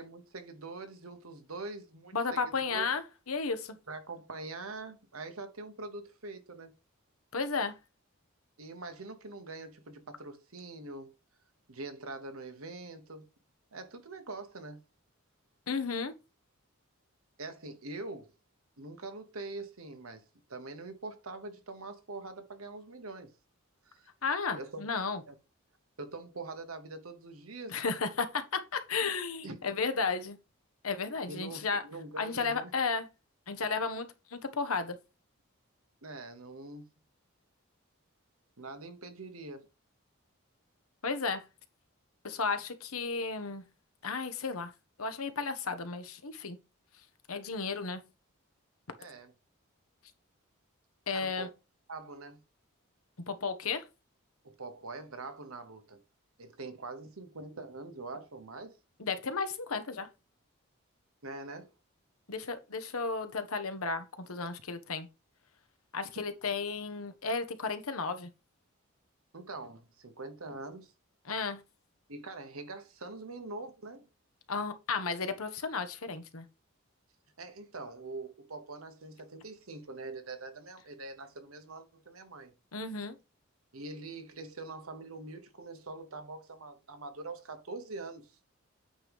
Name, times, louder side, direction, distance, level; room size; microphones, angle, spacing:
voice 1, 0.0-2.9 3.9-6.7 8.6-11.1 11.7-13.3 13.7-14.8 17.4-18.3 18.8-20.2 20.5-23.3 23.8-24.1 24.5-24.9 25.3-25.4 26.0-27.8 29.4-29.6 31.3-32.7 36.0-36.8 38.6-39.7 49.0-49.3 51.1-51.5 51.9-52.4 54.4-56.0 56.4-58.8 61.2-61.7 69.3-70.9 72.1-74.1 77.4-82.5 83.7-88.4, right 3 dB, 75° right, 1.2 m, -44 dB
voice 2, 2.1-3.8 7.3-7.7 15.7-16.1 24.2-25.2 27.7-30.4 30.8-31.8 32.2-33.0 33.5-35.0 41.0-41.4 42.2-43.6 44.0-44.7 45.0-46.6 47.3-48.0 51.1-51.5 53.3-53.8 59.0-60.1 62.3-65.1 65.9-68.3 71.3-71.6 74.5-76.4 82.7-83.2, left 4 dB, 80° left, 1.0 m, -33 dB
8.8 x 3.1 x 5.3 m
head